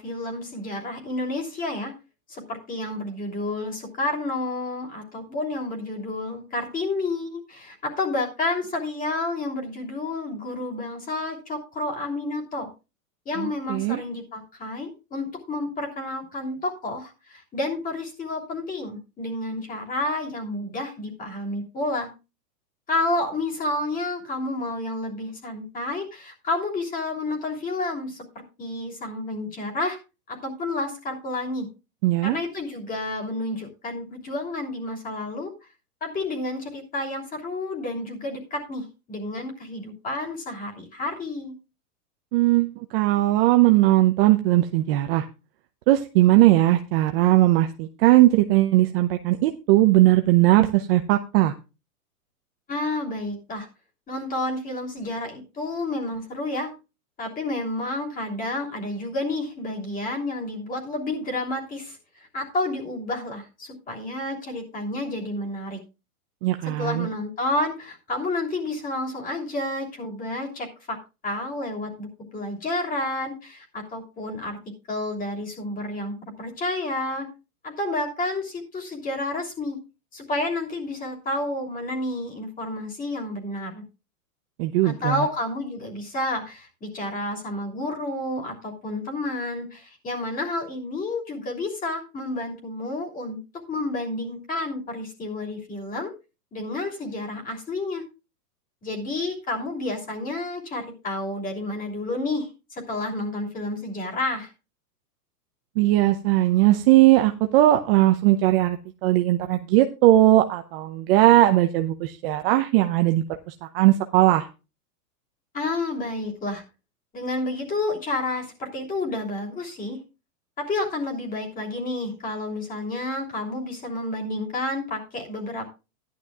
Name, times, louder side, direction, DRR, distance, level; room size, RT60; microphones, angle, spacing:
voice 1, 0.0-1.9 2.3-12.7 13.2-22.1 22.9-30.0 30.3-31.7 32.2-35.5 36.0-41.5 52.7-53.7 54.1-56.7 57.2-62.0 62.3-65.8 66.6-71.0 71.2-74.6 74.9-77.3 77.6-79.8 80.1-83.8 84.8-93.4 93.7-96.1 96.5-98.0 98.8-104.5 115.5-116.6 117.1-120.0 120.6-125.7, left 2 dB, 15° left, 1 dB, 3.2 m, -30 dB
voice 2, 13.4-14.0 32.0-32.4 42.3-45.3 45.9-51.5 66.4-67.1 84.6-85.3 105.8-114.5, right 15 dB, 40° right, 5 dB, 0.7 m, -19 dB
15.0 x 11.0 x 2.4 m, 0.29 s
hypercardioid pair, 140°, 47 cm